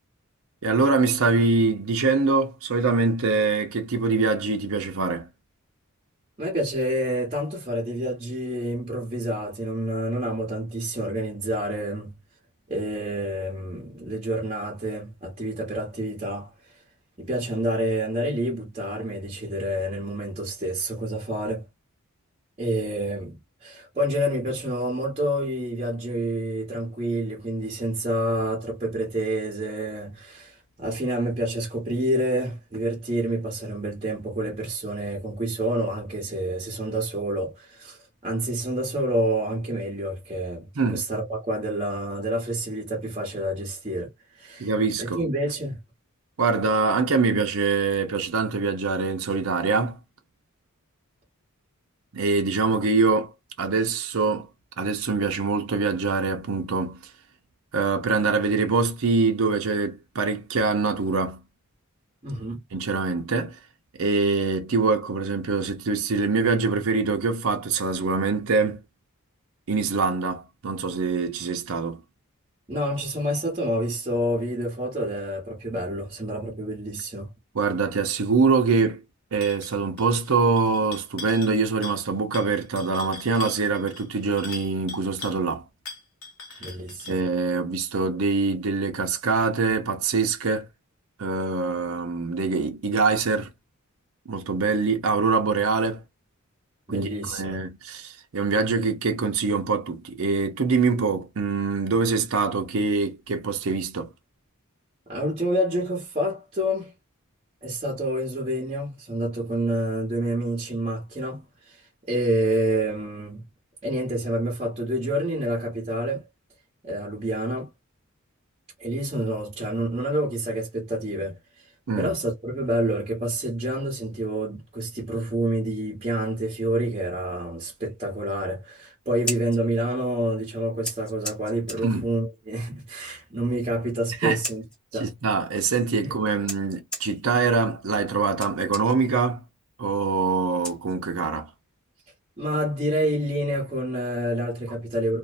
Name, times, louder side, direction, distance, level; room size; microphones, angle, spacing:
voice 1, 0.6-5.3 40.8-41.0 44.6-45.3 46.4-50.0 52.1-53.3 53.6-54.5 54.8-57.0 57.7-61.4 62.7-63.6 64.0-68.8 69.7-72.0 77.5-79.0 79.3-85.6 87.1-90.7 91.2-93.5 94.3-96.0 96.9-104.1 121.9-122.1 131.8-132.0 134.2-134.4 135.0-139.4 139.8-141.5, right 4 dB, 70° right, 0.6 m, -24 dB
voice 2, 6.4-12.1 12.7-16.5 17.2-21.6 22.6-23.3 23.6-38.0 38.2-44.1 44.4-44.7 45.0-45.8 62.2-62.6 72.7-77.3 86.6-87.2 96.9-97.6 105.1-106.9 107.6-111.8 112.1-113.4 113.8-116.2 116.8-117.7 118.8-121.4 122.0-134.6 134.9-135.1 136.0-136.1 142.4-145.2, right 1 dB, 30° right, 1.0 m, -28 dB
sound 1, 79.4-79.7 80.0-80.3 80.6-81.6 81.8-82.1 82.3-85.4 85.9-87.2, left 4 dB, 70° left, 1.0 m, -40 dB
Scissors, 129.0-141.4, equal, 5° left, 0.8 m, -40 dB
2.5 x 2.1 x 2.5 m
head